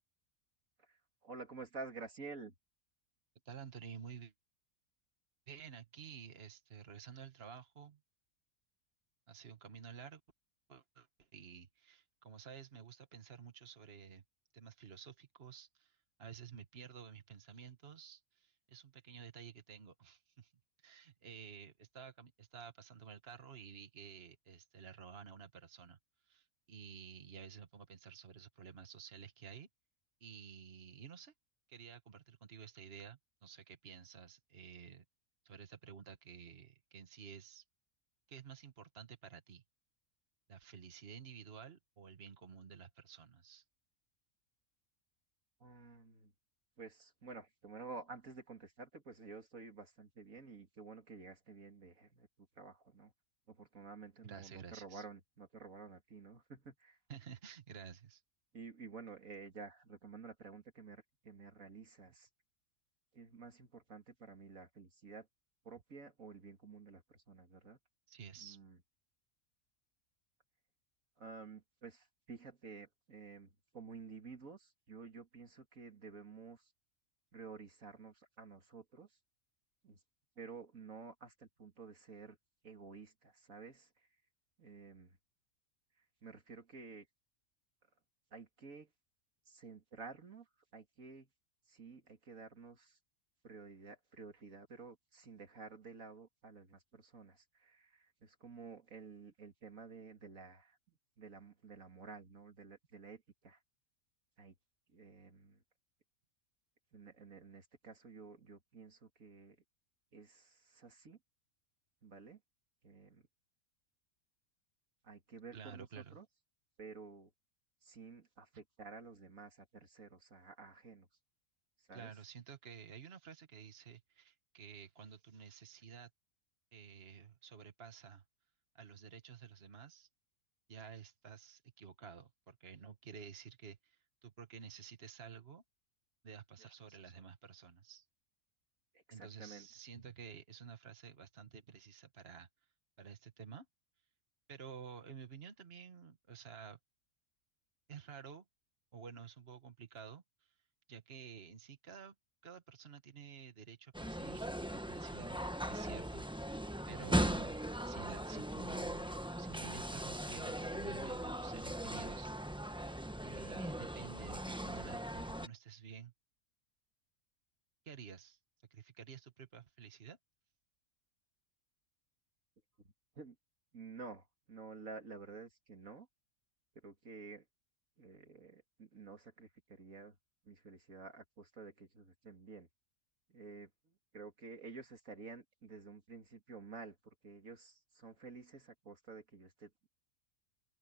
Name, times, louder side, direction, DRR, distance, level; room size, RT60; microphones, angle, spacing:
voice 1, 0.8-2.5 45.6-46.3 46.8-53.1 53.5-57.0 58.5-62.3 63.1-65.3 65.6-67.8 68.3-68.8 71.2-76.7 77.3-79.2 79.8-80.0 80.4-82.4 82.6-84.1 84.6-85.2 86.0-87.1 88.3-88.9 89.5-90.5 90.7-91.3 91.7-93.0 93.4-103.6 104.4-104.6 104.9-105.6 106.9-109.6 110.1-111.2 112.0-112.4 112.8-113.3 115.0-116.3 116.8-117.3 117.8-121.1 121.8-122.1 136.6-137.1 138.9-139.7 172.8-173.4 173.7-176.1 176.7-177.4 178.0-180.2 180.4-182.7 183.3-189.9, right 4 dB, 70° right, 2.9 m, -52 dB
voice 2, 3.4-4.3 5.5-8.0 9.3-10.2 10.7-14.2 14.5-20.5 20.8-26.0 26.3-29.7 30.2-31.3 31.7-35.0 35.4-37.6 38.3-39.6 40.5-43.6 54.2-55.0 57.1-58.2 68.1-68.6 115.5-116.2 121.9-126.1 126.7-128.2 128.7-130.1 130.7-135.6 136.2-138.1 139.1-142.5 143.0-143.7 144.5-146.8 147.9-148.4 148.9-150.6 150.9-152.1 152.4-155.4 155.7-156.3 156.9-162.3 163.2-166.1 167.8-168.4 168.7-170.2, right 7 dB, 45° right, 1.5 m, -52 dB
sound 1, 153.9-165.5, right 1 dB, 5° right, 0.9 m, -39 dB
open air
omnidirectional pair, 1.5 m